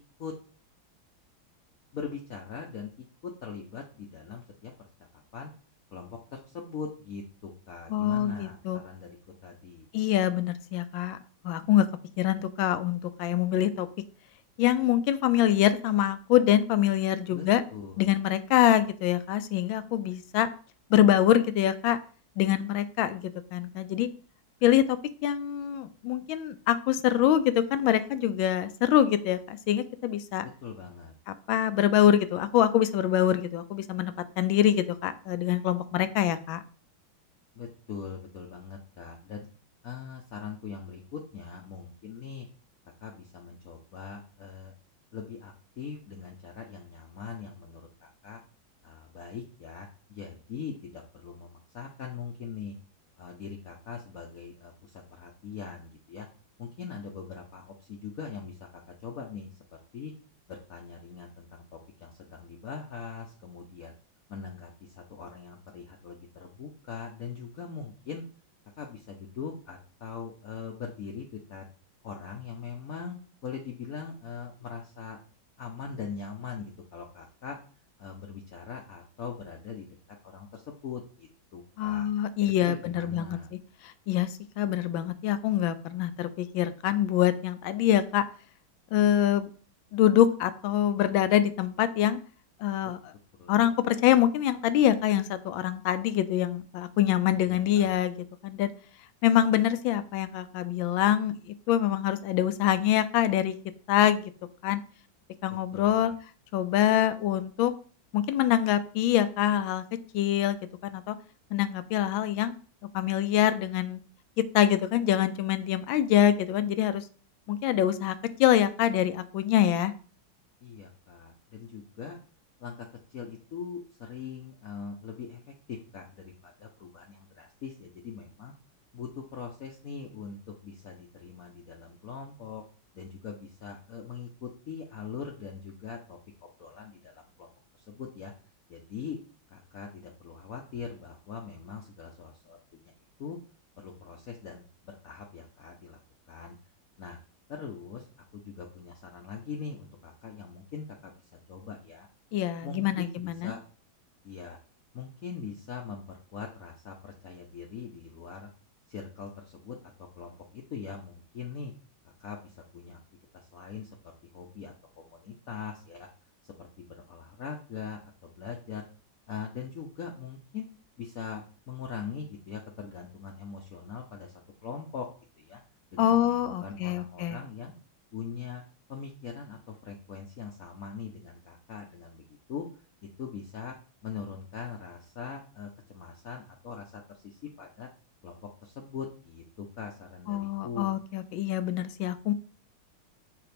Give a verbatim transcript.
ikut berbicara dan ikut terlibat di dalam setiap percakapan kelompok tersebut gitu Kak. Oh Gimana gitu. saran dariku tadi? Iya bener sih ya Kak. Wah aku nggak kepikiran tuh Kak untuk kayak memilih topik yang mungkin familiar sama aku dan familiar juga Betul, dengan mereka gitu ya Kak, sehingga aku bisa berbaur gitu ya Kak dengan mereka gitu kan Kak. Jadi pilih topik yang mungkin aku seru gitu kan, mereka juga seru gitu ya Kak, sehingga kita bisa betul banget. apa, berbaur gitu. Aku aku bisa berbaur gitu, aku bisa menempatkan diri gitu Kak, eee, dengan kelompok mereka ya Kak. Betul, betul banget Kak. Dan eh, saranku yang berikutnya mungkin nih Kakak bisa mencoba eh, lebih aktif dengan cara yang nyaman yang menurut Kakak eh, baik ya. Jadi tidak perlu memaksakan mungkin nih eh, diri Kakak sebagai eh, pusat perhatian gitu ya. Mungkin ada beberapa opsi juga yang bisa Kakak coba nih seperti bertanya ringan tentang topik yang sedang dibahas, kemudian menanggapi satu orang yang terlihat lebih terbuka dan juga mungkin Kakak bisa duduk atau eh, berdiri dekat orang yang memang boleh dibilang eh, merasa aman dan nyaman gitu kalau Kakak eh, berbicara atau berada di dekat orang tersebut gitu Kak. Oh, iya Kira-kira bener banget gimana? sih. Iya sih Kak, bener banget ya aku nggak pernah terpikirkan buat yang tadi ya Kak, eee, duduk atau berada di tempat yang, eee, Betul, orang aku percaya mungkin yang tadi ya Kak, yang satu orang tadi gitu yang, eee, aku nyaman dengan betul dia banget. gitu kan dan memang bener sih apa yang Kakak bilang, itu memang harus ada usahanya ya Kak dari kita gitu kan, ketika ngobrol Betul, coba untuk mungkin menanggapi ya Kak, hal-hal kecil gitu kan atau menanggapi hal-hal yang familiar dengan kita gitu kan, jangan cuman diam aja gitu kan. Jadi harus mungkin ada usaha kecil ya Kak, dari akunya ya. iya Kak. Dan juga langkah kecil itu sering eh, lebih efektif Kak daripada perubahan yang drastis ya. Jadi memang butuh proses nih untuk bisa diterima di dalam kelompok dan juga bisa eh, mengikuti alur dan juga topik obrolan di dalam kelompok tersebut ya. Jadi Kakak tidak perlu khawatir bahwa memang segala sesuatunya itu perlu proses dan bertahap ya Kak dilakukan. Nah, terus aku juga punya saran lagi nih untuk Kakak yang mungkin Kakak bisa coba ya. Iya, gimana Mungkin gimana? bisa iya, mungkin bisa memperkuat rasa percaya diri di luar circle tersebut atau kelompok itu ya. Mungkin nih Kakak bisa punya aktivitas lain seperti hobi atau komunitas ya, seperti berolahraga atau belajar. Ah, dan juga mungkin bisa mengurangi gitu ya ketergantungan emosional pada satu kelompok gitu ya dengan Oh, menemukan oke oke. orang-orang yang punya pemikiran atau frekuensi yang sama nih dengan Kakak. Dengan begitu, itu bisa menurunkan rasa eh, kecemasan atau rasa tersisih pada kelompok tersebut. Gitu Kak saran Oh, dariku. oke oke. Iya bener sih aku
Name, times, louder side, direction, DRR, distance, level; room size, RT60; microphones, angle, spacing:
voice 1, 1.9-4.9 5.3-5.5 5.9-9.9 17.3-17.5 17.7-18.2 30.4-31.1 37.5-39.4 39.8-42.5 43.0-44.7 45.1-48.4 48.8-52.7 53.2-56.3 56.6-59.5 59.9-60.1 60.5-63.9 64.3-68.2 68.8-71.6 72.0-73.2 73.4-75.2 75.6-77.6 78.0-82.1 82.4-83.5 92.8-92.9 93.4-93.6 97.4-98.0 105.5-106.2 120.6-122.2 122.6-128.5 128.9-132.6 132.9-136.2 136.6-137.5 137.8-138.3 138.7-139.2 139.5-142.9 143.2-143.4 143.8-146.0 146.3-146.6 147.0-147.2 147.5-148.1 148.3-152.1 152.6-153.6 154.2-154.6 154.9-158.5 158.9-161.7 162.0-163.0 163.3-166.1 166.4-168.9 169.3-170.7 171.0-175.1 175.4-175.6 175.9-177.7 178.1-178.6 178.9-182.7 183.2-183.8 184.0-187.9 188.2-191.0, left 6 dB, 60° left, 2 dB, 1.0 m, -41 dB
voice 2, 7.9-8.8 9.9-11.2 11.4-11.9 12.2-13.9 14.6-17.6 18.0-20.5 20.9-22.0 22.4-24.1 24.6-30.4 31.5-36.6 81.8-83.4 84.1-88.2 88.9-89.5 89.9-92.2 92.6-93.0 93.5-98.7 99.2-103.5 103.9-104.3 104.6-104.8 105.4-106.1 106.5-107.7 108.1-109.8 110.1-111.2 111.5-112.5 112.9-114.0 114.5-117.0 117.5-119.9 152.3-153.5 176.0-177.4 190.3-192.3, left 11 dB, 80° left, 13 dB, 1.3 m, -25 dB
6.0 x 3.4 x 5.1 m, 0.40 s
omnidirectional pair, 2.2 m